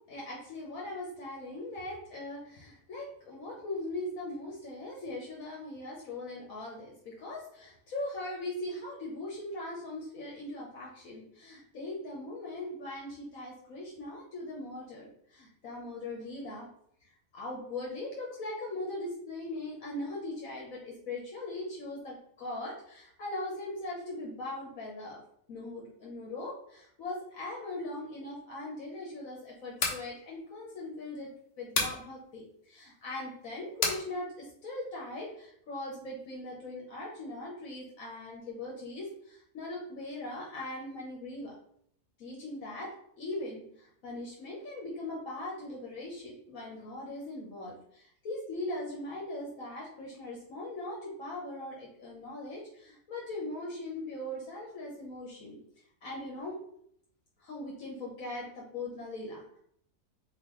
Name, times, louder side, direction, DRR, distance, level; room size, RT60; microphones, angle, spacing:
voice 1, 0.1-16.7 17.3-25.2 25.5-31.3 31.6-41.5 42.2-42.9 43.2-55.6 56.0-56.6 57.4-59.6, left 2 dB, 65° left, -3 dB, 1.4 m, -40 dB
sound 1, 29.6-30.0 31.7-32.0 33.8-34.0, left 4 dB, 50° left, 0.9 m, -29 dB
4.4 x 3.8 x 3.1 m, 0.67 s
omnidirectional pair, 1.6 m